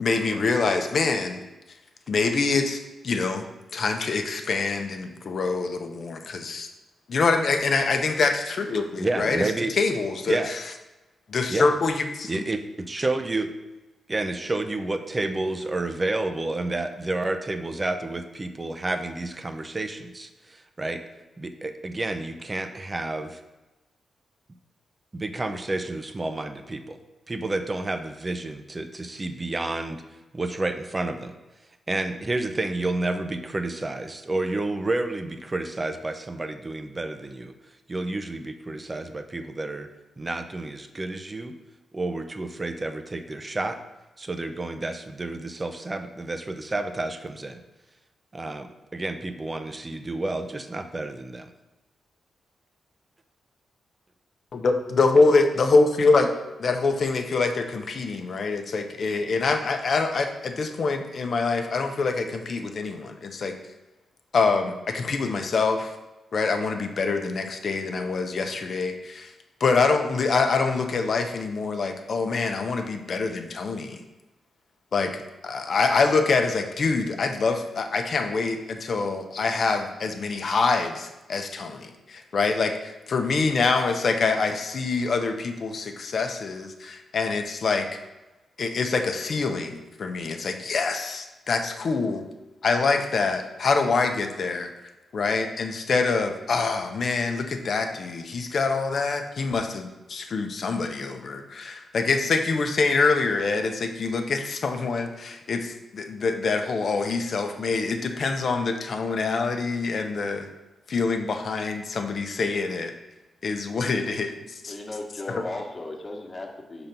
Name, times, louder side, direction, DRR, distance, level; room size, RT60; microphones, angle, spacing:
voice 1, 0.0-1.4 2.1-2.8 3.0-3.4 3.7-6.7 7.1-9.5 9.8-10.4 11.3-12.3 54.6-56.3 56.6-63.5 64.3-65.9 66.3-69.3 69.6-74.0 74.9-87.9 88.6-92.2 92.6-94.7 95.1-110.5 110.9-112.9 113.4-114.7, left 4 dB, 60° left, 5 dB, 0.8 m, -25 dB
voice 2, 9.0-9.7 10.3-10.5 11.5-11.7 12.3-12.6 12.9-13.5 14.1-21.0 21.4-23.4 25.1-27.0 27.3-30.0 30.3-31.3 31.9-37.5 37.9-39.9 40.2-41.5 41.9-43.8 44.2-47.6 48.3-51.5, right 2 dB, 30° right, 8 dB, 0.7 m, -30 dB
voice 3, 114.7-116.9, left 2 dB, 35° left, 0 dB, 1.4 m, -36 dB
5.2 x 3.9 x 5.9 m, 1.1 s
cardioid pair, 60°, 0 cm